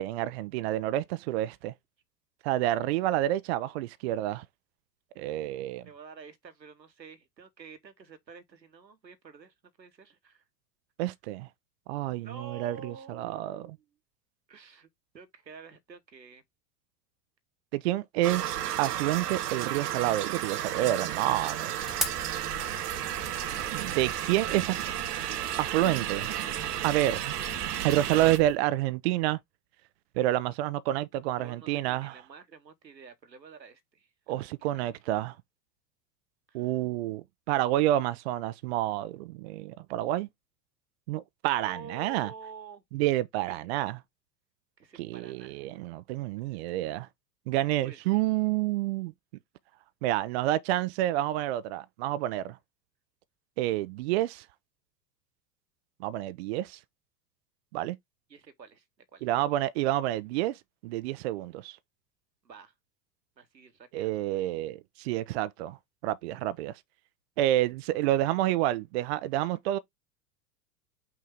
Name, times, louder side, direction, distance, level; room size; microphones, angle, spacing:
voice 1, 0.0-1.7 2.4-4.4 5.2-5.9 11.0-11.5 11.9-13.8 17.7-18.4 18.8-21.7 23.7-24.8 25.6-26.3 26.8-27.3 27.8-29.4 30.2-32.1 34.3-35.4 36.5-40.3 41.1-42.3 42.9-44.0 45.0-47.1 47.5-49.1 50.0-52.6 53.6-54.5 56.0-56.8 57.7-58.0 59.2-61.8 63.9-65.8 66.0-66.7 67.4-69.8, right 14 dB, 45° right, 0.4 m, -29 dB
voice 2, 5.8-10.4 12.2-13.8 14.5-14.9 15.1-16.4 18.3-18.6 31.4-34.8 36.5-36.7 41.6-42.8 43.5-43.6 44.8-45.6 46.4-46.6 47.8-48.1 58.3-58.8 59.1-59.3 62.4-62.7 63.4-64.6, right 5 dB, 90° right, 1.1 m, -49 dB
sound 1, 18.2-28.4, right 12 dB, 65° right, 0.8 m, -33 dB
sound 2, 21.8-28.5, equal, ahead, 1.3 m, -41 dB
5.7 x 2.7 x 3.4 m
figure-of-eight pair, 90°, 49 cm